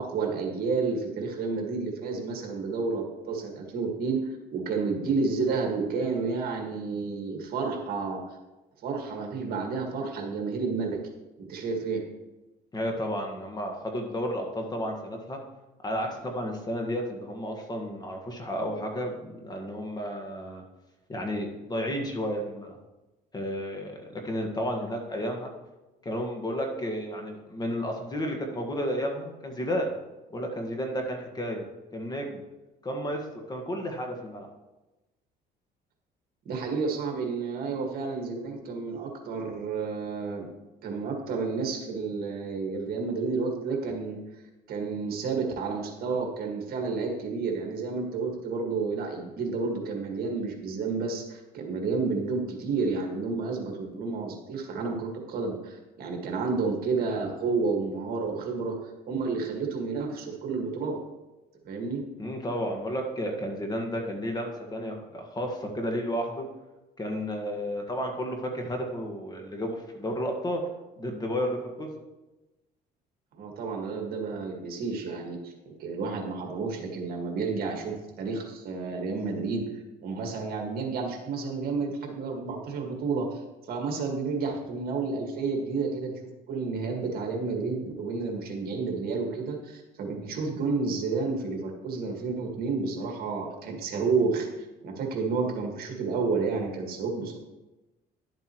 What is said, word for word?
اقوى الاجيال في تاريخ ريال مدريد اللي فاز مثلا بدوري الابطال سنه ألفين واثنين، وكانوا الجيل الذهبي، وكانوا يعني فرحه فرحه ما فيش بعدها فرحه الجماهير الملكي. انت شايف ايه؟ هي طبعا هم خدوا دوري الابطال طبعا سنتها، على عكس طبعا السنه ديت اللي هم اصلا ما عرفوش يحققوا حاجه، لان هم يعني ضايعين شويه في الملعب. آه، لكن طبعا هناك ايامها كانوا بقول لك، آه، يعني من الاساطير اللي كانت موجوده ايامها كان زيدان. بقول لك كان زيدان ده كان حكايه، كان نجم، كان مايسترو، كان كل حاجه في الملعب. ده حقيقة صعب ان ايوه فعلا زيدان كان من اكتر آه، كان من اكتر الناس في ال- الريال مدريد الوقت ده. كان كان ثابت على مستوى، وكان فعلا لعيب كبير يعني زي ما انت قلت برضه. لا الجيل ده برضه كان مليان مش بالزام بس، كان مليان بنجوم كتير يعني ان هم اثبتوا ان هم اساطير في عالم كرة القدم. يعني كان عندهم كده قوة ومهارة وخبرة، هم اللي خلتهم ينافسوا في كل البطولات. أنت فاهمني؟ امم طبعا بقول لك كان زيدان ده كان ليه لمسة تانية خاصة كده ليه لوحده. كان آه، طبعا كله فاكر هدفه اللي جابه في دوري الأبطال ضد باير ليفركوزن. اه طبعا الهدف ده ما يتنسيش يعني. يمكن الواحد ما حضروش، لكن لما بيرجع يشوف تاريخ آه، ريال مدريد، ومثلا يعني بنرجع نشوف مثلا ريال مدريد حقق أربعتاشر بطولة، فمثلا بنرجع في من اول الألفية الجديدة كده نشوف كل النهايات بتاع ريال مدريد وبين المشجعين للريال وكده. فبنشوف جون زيدان في ليفركوزن ألفين واثنين بصراحة كان صاروخ. انا فاكر ان هو كان في الشوط الاول يعني كان صاروخ.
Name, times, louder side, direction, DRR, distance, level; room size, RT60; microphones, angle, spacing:
voice 1, 0.0-8.2 8.8-11.0 11.4-12.0 36.5-40.5 40.8-44.2 44.7-58.8 59.1-61.0 61.6-62.0 73.3-79.7 80.0-83.4 83.7-86.2 86.5-94.5 94.8-97.4, right 4 dB, 65° right, 1 dB, 1.9 m, -30 dB
voice 2, 12.7-15.4 15.8-20.6 21.1-22.8 23.3-25.5 26.0-29.9 30.3-31.6 31.9-32.4 32.8-34.5 62.2-66.4 67.0-70.6 71.0-71.9, equal, 25° left, 2 dB, 1.6 m, -32 dB
11.0 x 7.6 x 3.1 m, 1.1 s
cardioid pair, 110°, 17 cm